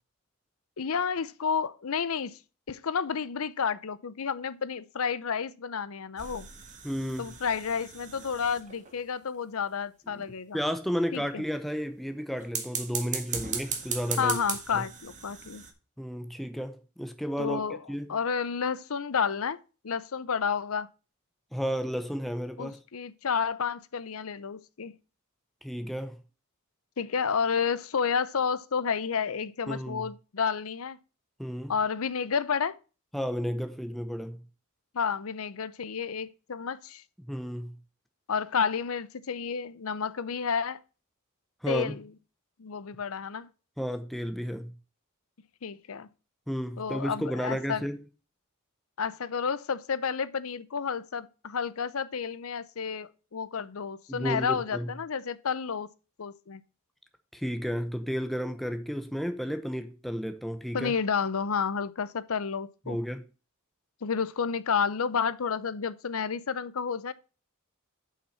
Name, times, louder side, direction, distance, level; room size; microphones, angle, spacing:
voice 1, 0.8-2.4 2.7-6.5 7.2-10.6 11.1-11.4 14.2-15.6 17.4-17.8 18.1-19.6 19.8-20.9 22.6-24.9 27.0-31.0 31.7-32.8 34.9-37.0 38.3-40.8 41.7-42.1 42.6-43.5 45.6-46.1 46.8-47.8 49.0-55.9 56.2-56.6 60.7-63.0 64.0-67.1, left 6 dB, 70° left, 0.6 m, -30 dB
sound 1, 6.2-9.0 12.4-15.7, right 6 dB, 35° right, 1.7 m, -37 dB
voice 2, 6.8-7.3 10.1-10.2 10.5-14.4 14.7-14.8 16.0-18.2 21.5-22.8 25.6-26.2 29.7-30.1 31.4-31.7 33.1-34.4 37.3-37.7 41.6-42.0 43.8-44.7 46.5-48.0 54.1-54.9 57.3-60.9 62.9-63.2, equal, ahead, 0.8 m, -32 dB
7.4 x 5.8 x 5.6 m
head